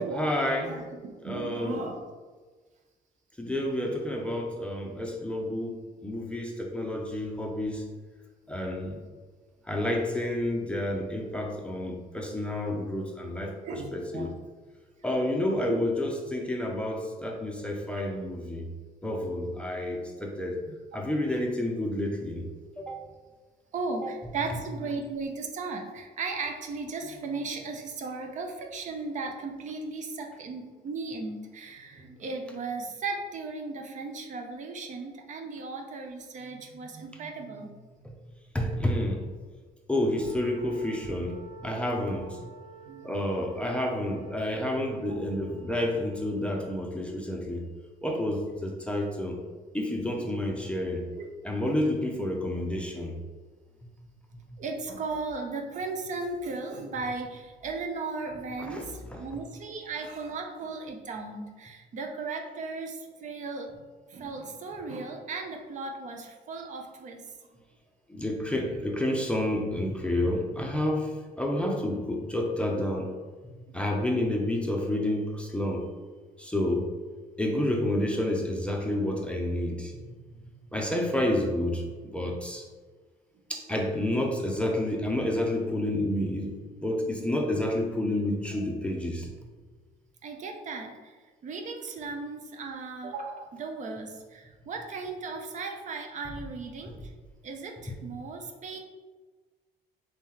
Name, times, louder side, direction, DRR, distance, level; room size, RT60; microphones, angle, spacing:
voice 1, 0.0-0.8 1.2-1.8 3.4-7.8 8.5-9.0 9.7-13.5 13.9-14.3 15.0-18.6 19.0-20.6 20.9-22.5 22.8-23.0 24.0-24.1 38.0-38.1 38.5-39.3 39.9-42.4 43.0-47.6 48.0-49.4 49.7-51.1 51.4-53.2 58.6-58.9 59.1-59.2 68.1-73.1 73.7-75.9 76.4-76.9 77.4-80.1 80.7-82.7 83.5-86.5 86.8-89.3 97.9-98.0, left 1 dB, 5° left, 0 dB, 0.5 m, -29 dB
voice 2, 0.6-2.0 9.0-9.1 9.8-9.9 13.6-14.3 15.7-15.8 20.7-21.0 21.3-21.4 23.7-37.9 42.9-43.2 50.1-50.3 51.1-51.3 54.6-63.7 64.1-67.6 73.8-73.9 88.5-88.7 90.2-97.1 97.4-98.8, right 3 dB, 45° right, 3 dB, 0.5 m, -36 dB
Wind instrument woodwind instrument, 40.0-46.3, right 6 dB, 70° right, 1.3 m, -49 dB
3.3 x 2.9 x 3.7 m, 1.4 s
cardioid pair, 110°, 17 cm